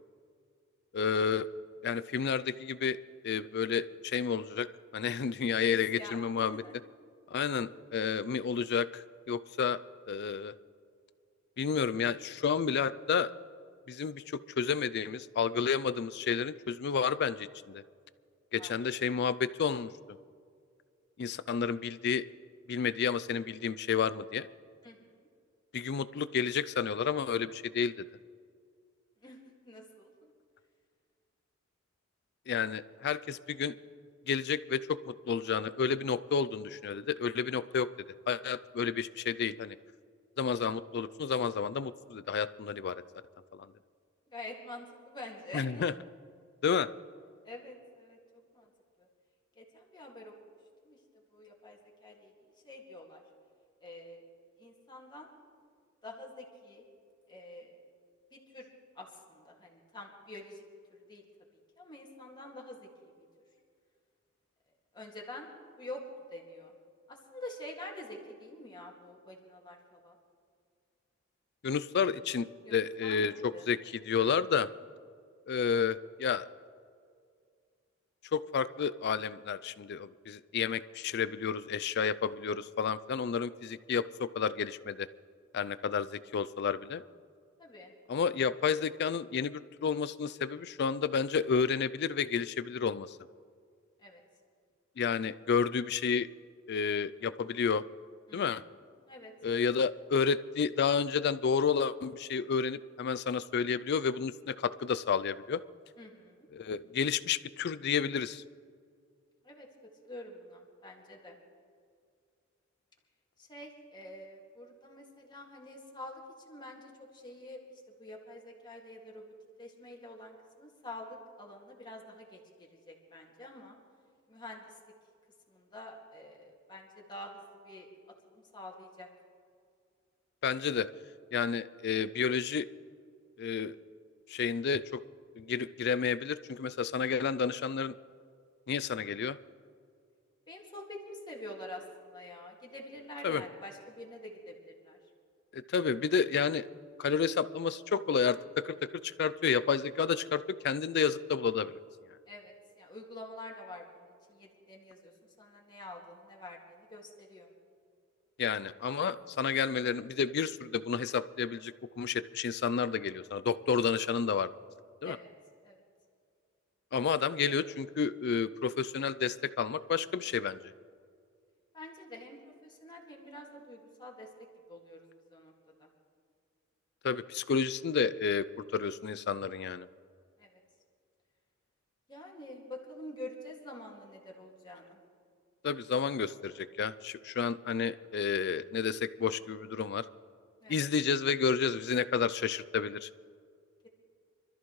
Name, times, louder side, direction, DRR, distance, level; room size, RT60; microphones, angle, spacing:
voice 1, 0.9-1.5 1.8-3.0 3.2-4.7 4.9-6.6 7.3-9.8 10.1-10.5 11.6-13.3 13.9-17.8 18.5-20.2 21.2-22.2 22.7-24.5 25.7-28.1 32.5-33.7 34.3-37.9 38.3-39.8 40.4-43.0 43.5-43.7 45.5-45.9 46.6-46.9 71.6-74.7 75.5-76.5 78.3-85.1 85.5-87.0 88.1-93.2 95.0-96.3 96.7-97.8 98.3-98.6 99.4-105.6 106.5-108.4 130.4-130.9 131.3-132.7 133.4-133.8 134.3-135.0 135.4-138.0 138.7-139.4 143.2-143.4 145.5-146.7 147.0-151.8 158.4-164.5 165.0-165.2 166.9-170.6 177.0-178.4 178.7-179.9 185.6-190.1 190.7-193.1, left 6 dB, 55° left, 16 dB, 0.4 m, -31 dB
voice 2, 5.7-6.7 18.6-18.9 24.8-25.0 29.2-30.3 44.3-45.8 47.4-48.2 48.5-48.7 49.0-49.1 49.6-50.3 50.8-51.0 51.3-53.2 53.8-54.2 54.6-55.3 56.0-56.8 57.3-57.7 58.3-58.7 58.9-60.6 60.9-61.2 61.8-63.1 64.9-65.5 65.8-66.0 66.3-66.7 67.1-70.2 72.6-73.6 74.4-74.5 87.6-87.9 94.0-94.2 98.3-98.6 99.1-99.7 106.0-106.5 109.4-111.4 113.4-117.6 118.0-119.2 119.6-123.8 124.3-124.7 125.5-127.9 128.5-129.1 140.5-145.0 152.3-155.1 155.4-157.5 165.0-165.3 165.6-165.8 171.7-174.3 174.7-175.0 175.3-175.9 180.4-180.6 182.1-185.0 190.6-190.9, left 1 dB, 20° left, -1 dB, 2.1 m, -47 dB
25.0 x 13.5 x 3.2 m, 2.2 s
head